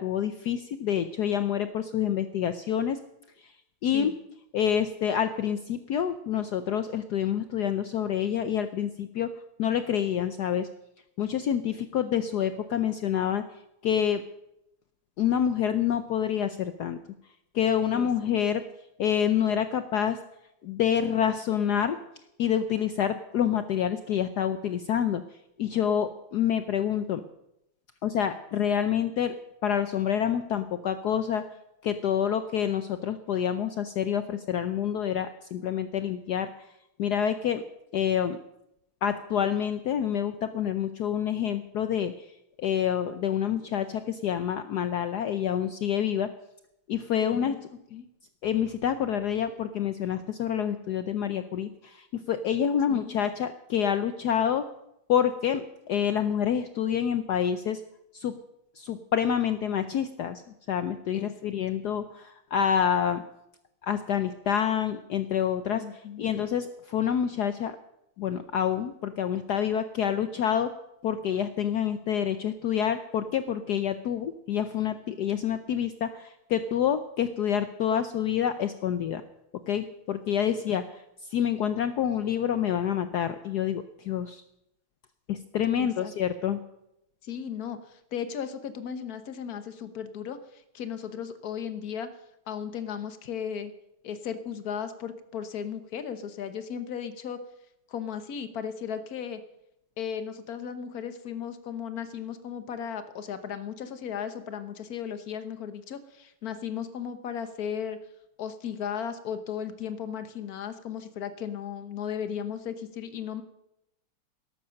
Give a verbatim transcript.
tuvo difícil, de hecho ella muere por sus investigaciones y sí. este, al principio nosotros estuvimos estudiando sobre ella y al principio no le creían, ¿sabes? Muchos científicos de su época mencionaban que una mujer no podría hacer tanto, que una mujer eh, no era capaz de razonar y de utilizar los materiales que ella estaba utilizando. Y yo me pregunto, o sea, realmente para los hombres éramos tan poca cosa que todo lo que nosotros podíamos hacer y ofrecer al mundo era simplemente limpiar. Mira, ve que eh, actualmente a mí me gusta poner mucho un ejemplo de, eh, de una muchacha que se llama Malala, ella aún sigue viva, y fue una... Eh, me hiciste acordar de ella porque mencionaste sobre los estudios de María Curie, y fue, ella es una muchacha que ha luchado porque eh, las mujeres estudien en países sub, supremamente machistas, o sea, me estoy refiriendo a Afganistán, entre otras, y entonces fue una muchacha, bueno, aún, porque aún está viva, que ha luchado porque ellas tengan este derecho a estudiar. ¿Por qué? Porque ella tuvo, ella, fue una, ella es una activista que tuvo que estudiar toda su vida escondida, ¿ok? Porque ella decía, si me encuentran con un libro me van a matar. Y yo digo, Dios, es tremendo, exacto, ¿cierto? Sí, no. De hecho, eso que tú mencionaste se me hace súper duro, que nosotros hoy en día aún tengamos que eh, ser juzgadas por, por ser mujeres. O sea, yo siempre he dicho como así, pareciera que eh, nosotras las mujeres fuimos como, nacimos como para, o sea, para muchas sociedades o para muchas ideologías, mejor dicho, nacimos como para ser hostigadas o todo el tiempo marginadas, como si fuera que no, no deberíamos de existir, y no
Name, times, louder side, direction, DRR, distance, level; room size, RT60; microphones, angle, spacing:
voice 1, 0.0-3.0 3.4-3.5 3.8-4.1 4.5-9.3 9.6-10.7 11.2-13.4 13.8-14.2 15.2-17.0 17.5-18.6 19.0-20.2 20.6-22.0 22.4-25.2 25.6-27.2 28.0-29.3 29.6-31.4 31.8-36.5 37.0-37.6 37.9-38.4 39.0-42.3 42.6-46.3 46.9-47.6 48.4-54.6 55.1-57.8 58.1-58.3 58.8-60.4 60.7-63.2 63.8-67.8 68.2-70.7 71.0-79.2 79.7-80.8 81.3-84.4 85.3-86.6, left 9 dB, 70° left, 10 dB, 0.9 m, -27 dB
voice 2, 17.9-18.3 47.2-47.6 47.9-48.0 52.9-53.1 61.1-61.5 65.7-66.3 80.4-80.6 85.8-86.1 87.2-92.1 92.5-93.7 94.0-97.4 97.9-99.4 100.0-108.0 108.4-113.4, left 8 dB, 50° left, 10 dB, 1.3 m, -36 dB
13.0 x 11.5 x 6.4 m, 0.83 s
omnidirectional pair, 2.4 m